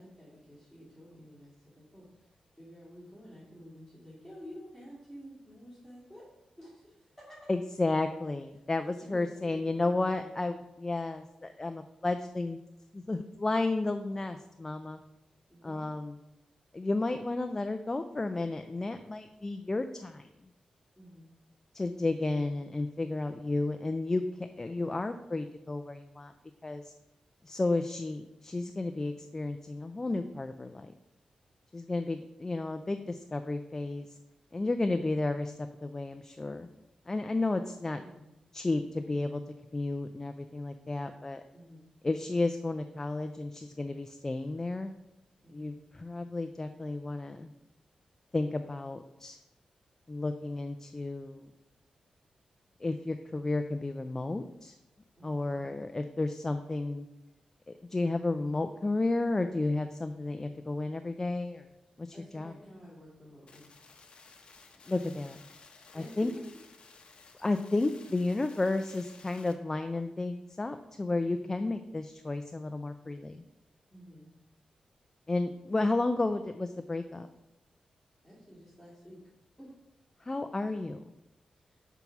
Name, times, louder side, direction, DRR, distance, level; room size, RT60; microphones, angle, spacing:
voice 1, 0.0-6.3 6.6-7.5 8.6-8.7 9.0-10.3 15.5-15.8 21.0-21.3 37.9-38.3 41.5-41.9 45.4-45.8 55.2-55.5 62.1-63.7 65.9-66.2 73.9-74.3 75.6-76.0 78.2-79.2 79.6-79.7 81.6-81.8, equal, 5° right, -10 dB, 2.4 m, -51 dB
voice 2, 7.5-12.6 12.9-15.0 15.6-16.1 16.7-20.3 21.7-24.2 24.6-26.3 26.6-26.9 27.4-30.9 31.7-34.1 34.5-35.5 35.8-36.7 37.1-38.0 38.5-39.4 39.7-41.4 42.0-44.9 45.5-47.5 48.3-49.4 50.1-51.5 52.8-54.8 55.2-57.1 57.9-61.7 62.0-62.5 64.9-65.4 65.9-66.3 67.4-73.4 75.3-77.3 80.2-81.0, left 2 dB, 20° left, 7 dB, 0.4 m, -32 dB
sound 1, 63.5-69.5, left 4 dB, 55° left, 0.8 m, -56 dB
5.5 x 4.6 x 5.9 m, 0.92 s
wide cardioid pair, 125°, 2 cm